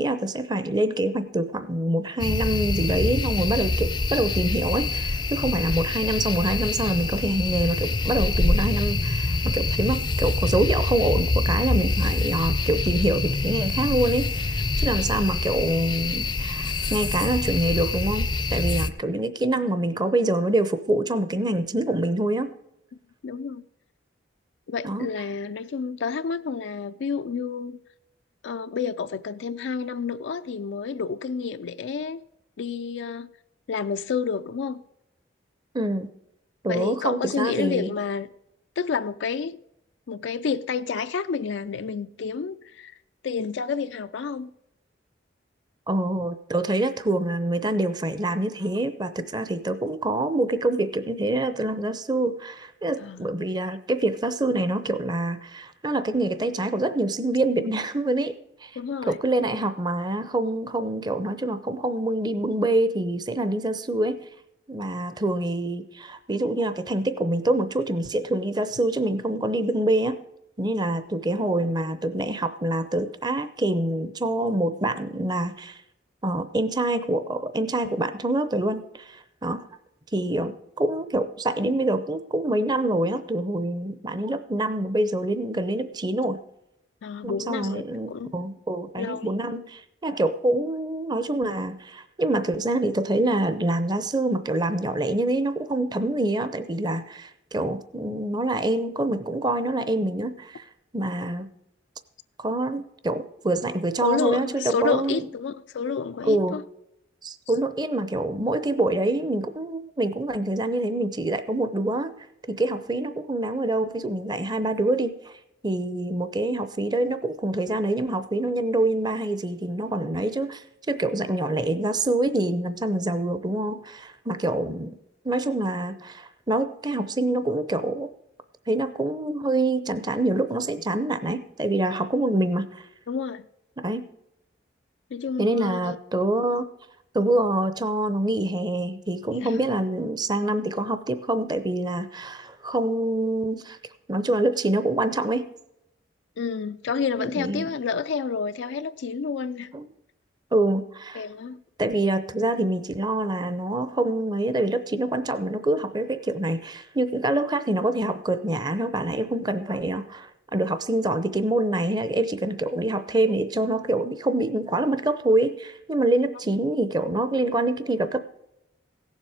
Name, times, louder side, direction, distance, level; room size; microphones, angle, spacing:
voice 1, 0.0-22.5 24.8-25.1 35.7-36.1 36.6-37.9 45.9-58.4 58.6-64.2 64.7-70.2 70.6-75.8 76.2-79.7 80.1-86.4 87.2-100.7 100.9-101.5 102.4-105.3 106.3-106.6 107.2-112.1 112.5-115.3 115.6-124.9 125.2-128.1 128.7-132.9 133.8-134.1 135.4-136.7 137.1-143.8 144.1-145.5 147.2-147.7 149.7-149.9 150.5-151.2 151.8-168.2, right 1 dB, 20° right, 0.6 m, -26 dB
sound 1, 2.2-18.9, left 2 dB, 25° left, 0.5 m, -25 dB
voice 2, 23.2-23.6 24.7-27.8 28.4-32.2 32.6-33.3 33.7-34.8 36.7-38.3 38.8-39.6 40.1-42.9 43.2-44.5 53.0-53.3 58.8-59.2 87.0-88.4 89.0-89.3 97.6-97.7 104.0-106.7 107.5-107.6 133.1-133.5 135.1-136.0 139.3-139.6 146.4-149.7 151.1-151.6, left 5 dB, 80° left, 0.4 m, -29 dB
16.5 x 7.3 x 4.9 m
head